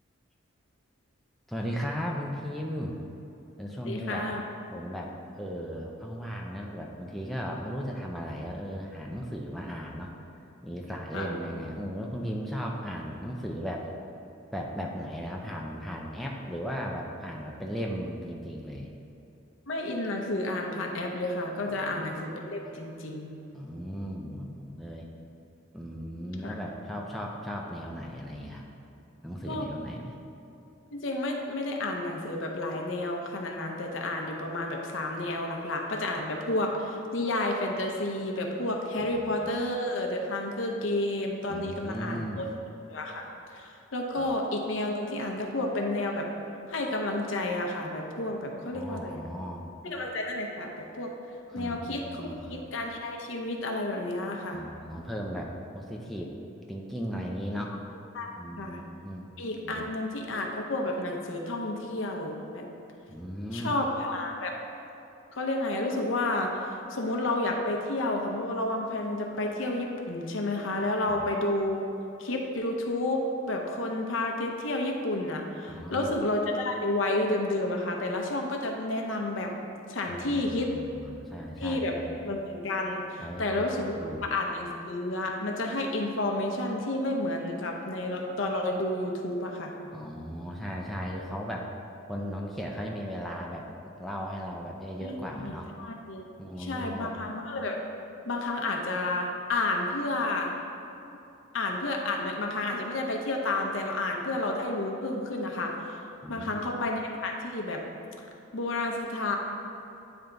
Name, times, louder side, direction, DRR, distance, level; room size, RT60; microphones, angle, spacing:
voice 1, 1.5-3.0 3.6-4.3 4.7-5.1 5.4-10.1 10.6-13.9 14.5-18.9 21.7-22.2 23.5-25.1 25.7-28.7 29.2-30.2 39.0-39.2 41.5-42.5 44.2-44.3 48.7-49.6 51.5-52.6 54.5-56.3 56.7-57.8 58.3-59.3 59.6-59.9 63.1-63.8 71.1-71.2 75.7-76.1 80.1-82.3 83.2-84.2 89.9-91.8 92.1-93.7 94.0-95.7 96.4-97.2 106.2-106.6, equal, ahead, -2 dB, 0.4 m, -36 dB
voice 2, 3.8-4.4 11.1-11.4 19.7-23.3 26.4-26.5 29.5-29.7 30.9-42.5 42.9-46.3 46.7-49.2 49.8-51.1 51.5-54.6 58.1-58.3 58.6-58.8 59.4-62.7 63.5-64.6 65.3-71.8 72.2-79.5 79.9-80.7 81.6-81.9 82.2-83.9 84.2-89.7 95.0-96.2 96.6-97.8 98.2-100.6 101.5-106.0 106.3-107.8 108.5-109.4, left 2 dB, 75° left, 2 dB, 0.7 m, -31 dB
8.9 x 3.4 x 3.9 m, 2.9 s
head